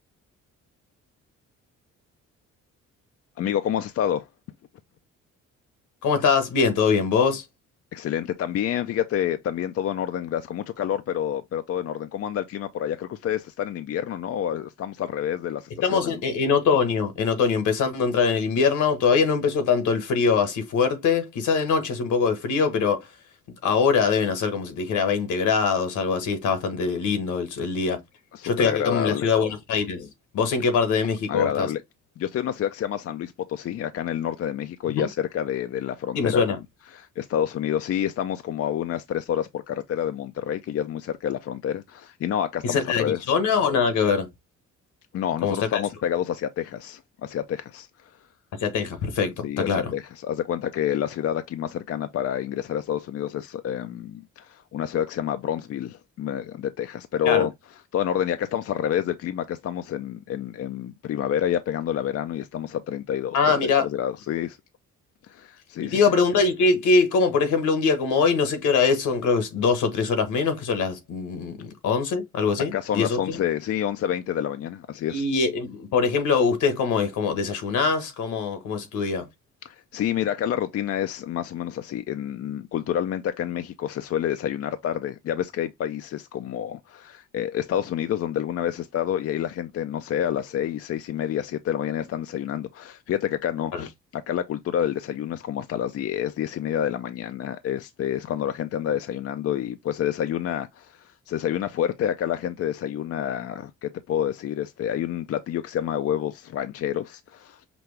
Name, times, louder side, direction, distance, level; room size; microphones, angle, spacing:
voice 1, 3.4-4.3 7.9-16.1 28.3-29.3 31.3-31.8 32.2-36.6 36.9-43.2 45.1-48.1 49.4-57.5 57.9-64.6 65.2-66.0 72.7-75.3 79.6-107.7, left 10 dB, 50° left, 0.5 m, -28 dB
voice 2, 6.0-7.4 15.8-23.1 23.6-28.0 28.4-30.1 30.3-31.7 34.9-35.1 36.1-36.6 42.6-44.3 45.4-45.8 48.6-49.9 57.2-57.5 63.3-63.8 65.8-73.4 75.1-79.3 93.7-93.8, left 5 dB, 75° left, 1.3 m, -23 dB
5.9 x 2.3 x 3.3 m
cardioid pair, 90°, 30 cm